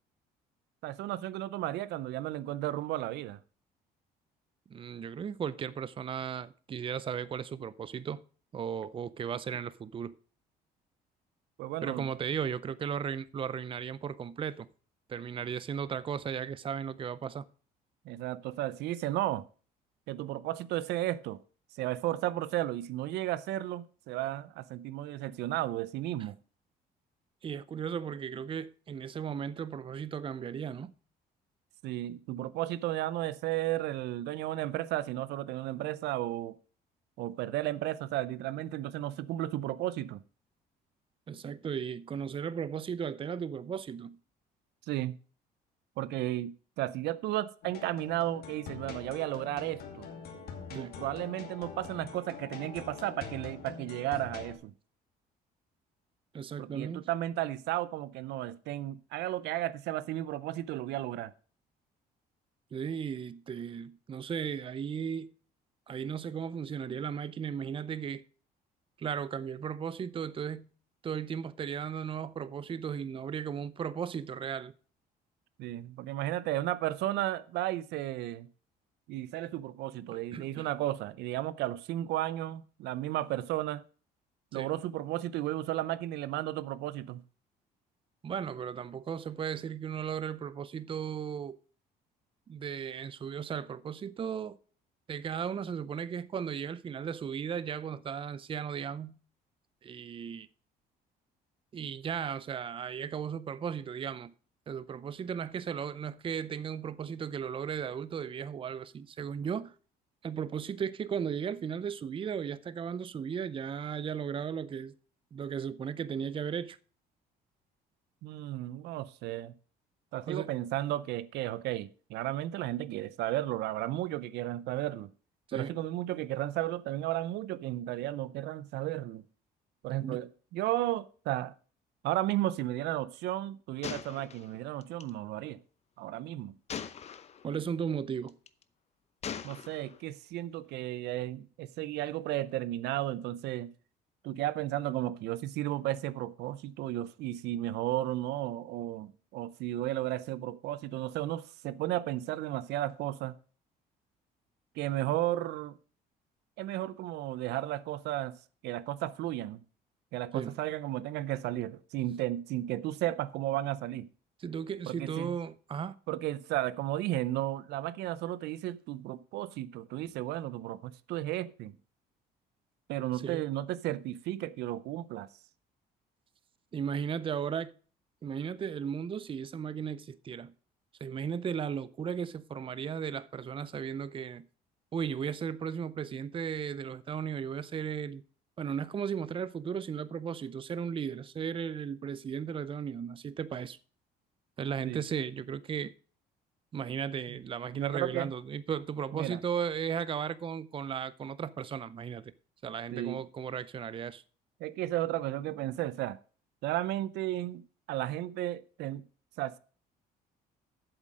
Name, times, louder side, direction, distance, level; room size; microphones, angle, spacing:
voice 1, 0.8-3.4 11.6-12.0 18.1-19.4 20.1-21.4 21.8-26.3 31.8-36.6 37.2-40.2 44.9-45.2 46.0-46.5 46.8-50.1 50.7-54.7 56.6-61.3 75.6-78.5 79.1-83.8 84.5-87.2 118.2-119.5 120.1-125.1 125.5-129.2 129.8-131.5 132.0-135.6 136.0-136.6 139.4-143.7 144.2-153.4 154.8-155.8 156.6-158.3 158.6-159.6 160.1-164.1 164.9-165.3 166.1-171.8 172.9-175.3 194.8-195.0 197.7-198.3 199.1-199.4 202.9-203.2 204.6-206.2 206.6-207.6 207.9-209.0 209.4-209.6, right 14 dB, 80° right, 0.6 m, -34 dB
voice 2, 4.7-8.2 8.5-10.1 11.8-14.7 15.1-17.5 27.4-30.9 41.3-44.2 50.7-50.9 56.3-57.1 62.7-65.3 65.9-68.2 69.0-70.7 71.0-74.7 80.1-80.7 84.5-84.7 88.2-91.6 92.5-94.6 95.1-99.2 99.8-100.5 101.7-104.3 104.7-109.7 110.2-114.9 115.3-116.8 120.3-120.5 125.5-125.7 130.0-130.2 137.4-138.4 160.3-160.6 164.4-166.0 170.0-170.1 173.2-173.4 176.7-177.7 178.2-180.5 181.0-184.5 184.9-188.2 188.6-193.8 194.6-195.9 196.7-202.3 202.6-204.2, right 7 dB, 30° right, 0.5 m, -36 dB
sound 1, 47.6-54.6, left 6 dB, 65° left, 2.4 m, -44 dB
Gunshot gunfire, 133.8-135.1 136.7-137.5 138.3-138.6 139.2-140.0, left 7 dB, 40° left, 0.7 m, -41 dB
8.1 x 7.4 x 6.2 m
cardioid pair, 110°, 17 cm